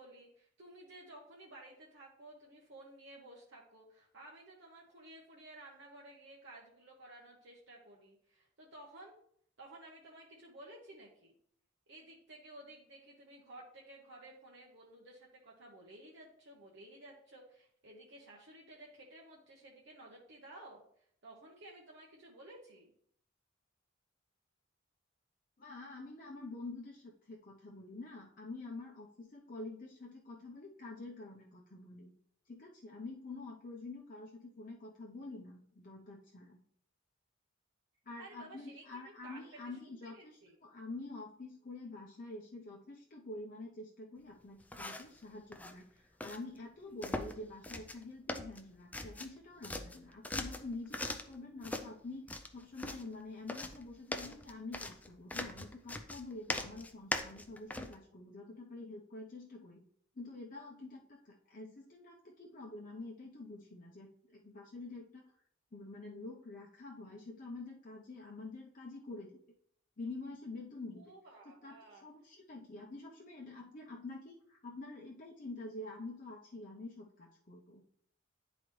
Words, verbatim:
বলি, তুমি যে যখনই বাড়িতে থাকো তুমি ফোন নিয়ে বসে থাকো, আমি তো তোমার খুঁড়িয়ে খুঁড়িয়ে রান্নাঘরে গিয়ে কাজগুলো করানোর চেষ্টা করি, তো তখন তখন আমি তোমায় কিছু বলেছি নাকি? এই দিক থেকে ওদিক দেখি তুমি ঘর থেকে ঘরে ফোনে বন্ধুদের সাথে কথা বলেই যাচ্ছ বলেই যাচ্ছ, এদিকে শাশুড়িটা যে খেটে মরছে সেদিকে নজরটি দাও, তখন কি আমি তোমায় কিছু বলেছি? মা, আমি না আমার বন্ধুদের সাথে কথা বলি না, আমি আমার অফিসের কলিগদের সাথে কথা বলি, কাজের কারণে কথা বলি। ঠিক আছে, আমি কোনো অপ্রয়োজনীয় কারোর সাথে ফোনে কথা বলি না দরকার ছাড়া। আর আরে বাবা, আপনি সেই কি আর আমি কান আমি পেতে আমি শুনতে গেছি? যথেষ্ট আমি অফিস করে বাসায় এসে যথেষ্ট পরিমাণে চেষ্টা করি আপনাকে কাজে সাহায্য করার। আর আমি এত বলি যে বাসায় একটা হেল্পিং হ্যান্ড রাখছি, আপনি সেটাও রাখবেন না। আপনি হয়তো নিজে কাজ করবেন না, তো আপনি সবসময় মানে এমন একটা বসে থাকবেন যে আমি কাজ করবো। হ্যাঁ, আমি তো কাজ করবো, এটা আমারও সংসার, আমি তো অবশ্যই কাজ করবো, যতটা পারি হেল্প করার চেষ্টা করি। কিন্তু এটাও কিন্তু একটা অ্যাসিস্ট্যান্ট রাখতে কি প্রবলেম, আমি এটাই তো বুঝি না যে এক- এক বাসায় যদি একটা মানে লোক রাখা হয়, সে তো আমাদের কাজে আমাদের কাজই করে দিবে, বিনিময়ে সে বেতন ও নিবে। তো বাবা, তাতে সমস্যাটা কি? আপনি সবসময় এটা আপনি আপনাকে আপনার এটাই চিন্তা যে আমি তো আছি, আমি সব কাজ করব।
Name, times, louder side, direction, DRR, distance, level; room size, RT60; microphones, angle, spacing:
voice 1, 0.0-9.1 9.6-11.3 11.9-20.8 21.2-22.9 38.2-39.5 39.8-40.6 70.9-72.0, right 1 dB, 60° right, -3 dB, 1.0 m, -54 dB
voice 2, 25.6-32.1 32.5-36.6 38.1-59.8 60.2-65.3 65.7-69.4 70.0-71.1 71.4-77.8, left 2 dB, 45° left, -2 dB, 0.7 m, -47 dB
sound 1, 44.6-45.2 45.5-45.7 46.2-46.4 47.0-47.4 47.6-48.0 48.3-49.4 49.6-51.4 51.6-51.9 52.3-53.1 53.5-57.9, left 2 dB, 10° left, 0.4 m, -40 dB
10.5 x 4.0 x 3.1 m, 0.65 s
head